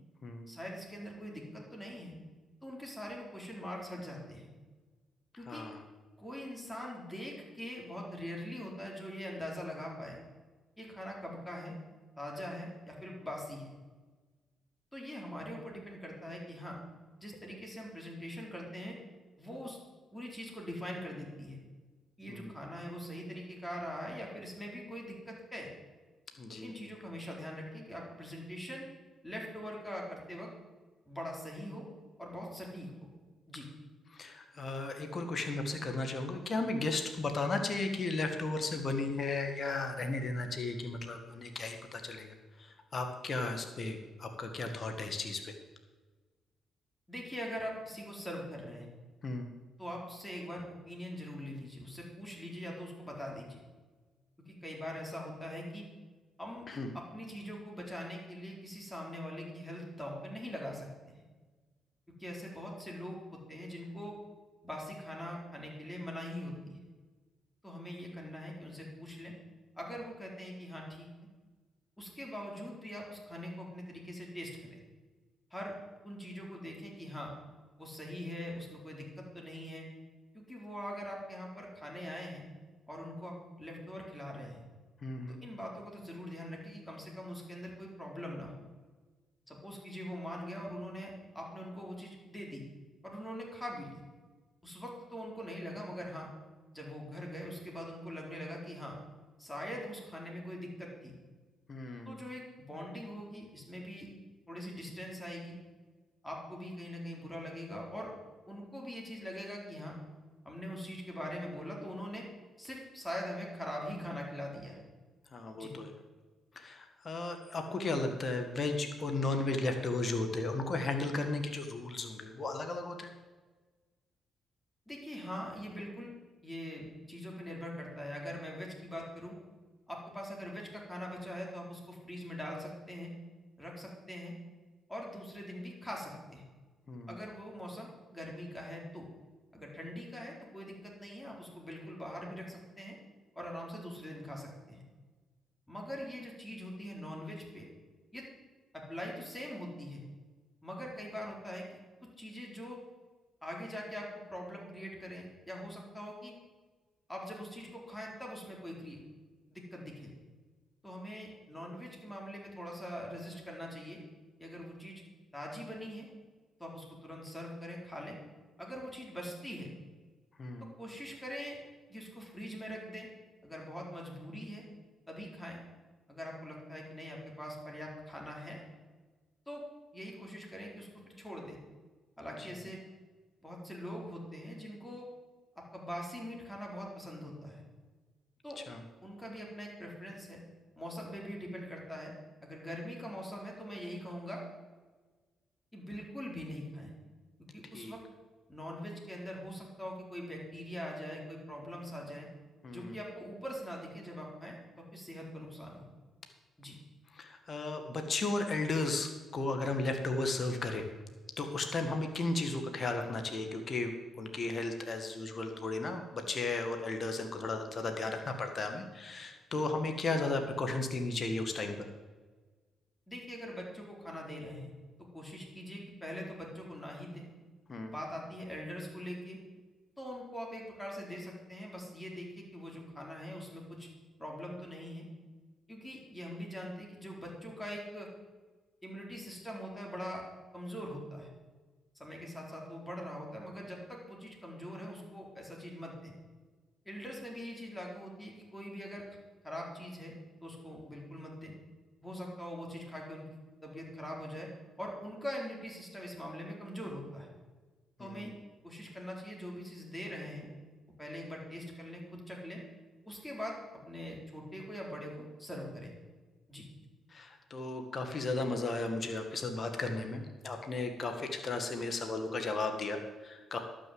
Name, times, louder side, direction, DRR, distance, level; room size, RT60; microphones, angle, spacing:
voice 1, 0.5-2.1 2.6-4.5 5.4-5.7 6.2-10.2 10.8-11.8 12.2-13.7 14.9-16.8 17.2-19.0 19.4-19.8 20.1-21.6 22.2-25.7 26.6-28.9 29.2-30.5 31.1-31.9 32.2-33.1 33.5-33.7 47.1-48.9 49.8-53.6 54.4-55.9 56.4-56.7 56.9-61.2 62.1-64.2 64.6-66.8 67.6-69.3 69.8-71.1 72.0-74.8 75.5-75.8 76.0-77.3 77.8-79.9 80.3-82.4 82.9-84.6 85.4-88.6 89.5-92.6 93.0-94.0 94.6-96.3 96.7-99.0 99.4-101.1 102.1-104.1 104.5-105.6 106.2-108.1 108.5-110.0 110.4-112.3 112.6-114.8 115.5-115.7 124.9-126.1 126.4-129.4 129.9-133.1 133.6-134.3 134.9-136.4 137.1-139.1 139.5-143.0 143.4-144.8 145.7-147.7 148.1-148.3 148.7-150.0 150.6-151.7 152.2-152.8 153.4-156.3 157.1-159.0 159.5-160.1 160.8-164.0 164.4-165.0 165.3-166.1 166.6-168.2 168.6-169.7 170.6-171.6 171.9-173.1 173.4-174.7 175.1-175.6 176.1-178.6 179.5-179.6 179.9-180.9 181.2-181.6 182.2-182.8 183.4-185.1 185.6-187.6 188.4-188.6 189.0-190.4 190.8-192.1 192.4-194.4 195.7-196.9 197.4-198.0 198.5-202.3 202.7-205.9 206.6-206.8 223.1-224.7 225.1-227.3 227.9-229.4 230.0-233.9 234.2-235.1 235.7-238.1 238.8-240.3 240.5-241.3 241.9-246.1 246.9-249.0 249.4-250.2 250.4-251.5 252.0-253.3 253.6-254.5 254.8-257.3 258.0-258.3 258.6-260.5 261.0-262.6 263.1-263.6 263.9-265.9 266.5-266.6, equal, 10° left, -2 dB, 4.0 m, -43 dB
voice 2, 5.5-5.8 22.3-22.5 26.4-26.9 34.1-45.5 49.2-49.5 56.7-56.9 85.0-85.4 101.7-102.2 115.3-115.9 116.5-123.1 136.9-137.1 170.4-170.7 182.4-182.5 188.7-188.8 197.7-197.9 202.6-203.0 207.1-210.9 211.4-221.8 227.7-227.9 258.0-258.3 267.1-273.6, left 3 dB, 45° left, 5 dB, 1.6 m, -35 dB
12.0 x 6.5 x 7.8 m, 1.3 s
supercardioid pair, 65°, 0 cm